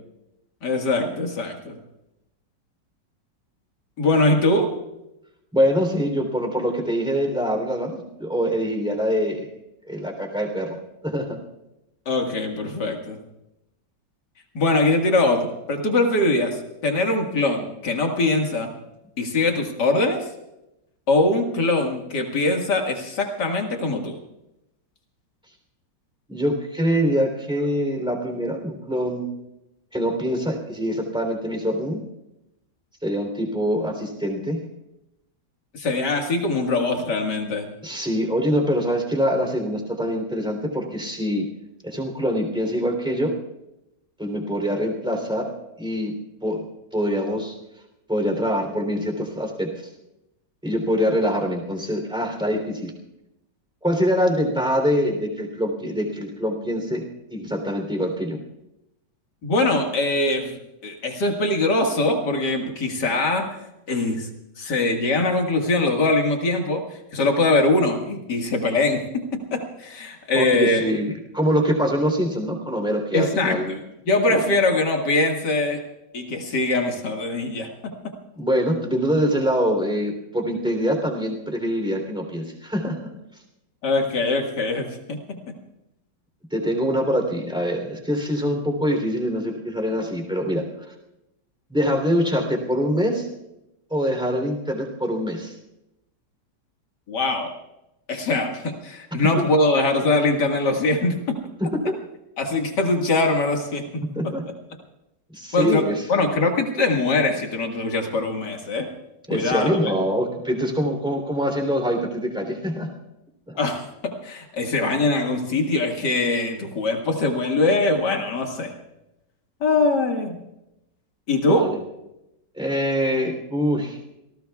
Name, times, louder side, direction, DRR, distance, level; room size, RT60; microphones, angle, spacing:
voice 1, 0.6-1.8 4.0-4.7 12.1-13.2 14.5-18.7 19.2-20.2 21.1-24.2 35.7-37.7 59.4-60.5 60.8-63.5 63.9-64.3 64.6-66.8 67.1-70.9 73.1-73.8 74.1-75.8 76.1-77.9 83.8-85.2 97.1-97.5 98.1-101.4 102.4-104.0 105.5-105.8 106.1-108.9 109.3-109.9 113.6-118.7 119.6-120.4 121.3-121.7, left 2 dB, 65° left, 2 dB, 2.4 m, -22 dB
voice 2, 5.5-9.5 9.9-10.8 11.0-11.4 26.3-29.3 29.9-32.0 33.0-34.6 37.8-41.5 41.8-43.4 44.2-45.5 45.8-46.1 46.4-46.6 46.9-47.5 48.1-49.7 50.6-52.9 53.8-58.4 70.3-73.8 74.3-74.5 78.3-83.1 86.5-90.6 91.7-93.3 93.9-95.5 99.4-99.6 101.6-102.0 104.0-104.4 105.3-106.1 109.3-112.9 113.5-113.6 121.4-121.8 122.5-124.0, equal, 5° right, 2 dB, 3.2 m, -24 dB
28.0 x 18.0 x 2.4 m, 0.89 s
omnidirectional pair, 2.0 m